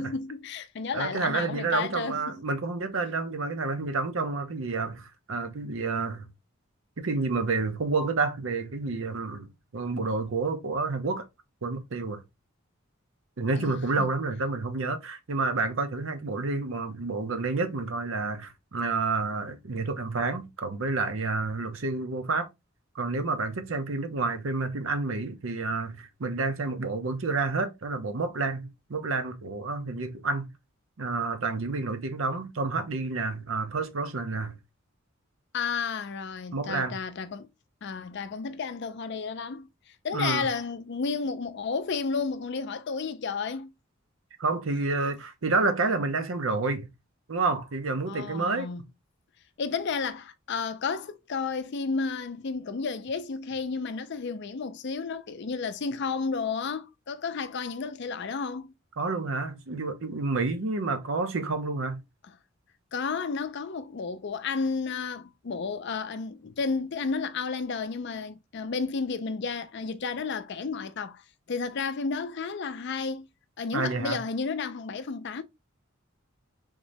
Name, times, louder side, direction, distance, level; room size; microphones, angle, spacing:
voice 1, 0.0-2.4 13.6-14.1 35.5-37.5 37.8-39.7 40.0-43.7 48.1-48.8 49.6-58.7 62.9-71.2 71.5-73.3 73.6-75.4, left 5 dB, 50° left, 0.4 m, -32 dB
voice 2, 0.9-6.3 7.0-11.2 11.6-12.2 13.4-22.5 22.9-30.5 31.0-34.6 36.5-36.9 40.1-40.4 44.4-46.9 47.3-48.7 59.0-62.0 73.7-74.2, right 3 dB, 65° right, 0.7 m, -29 dB
3.7 x 3.2 x 2.6 m
head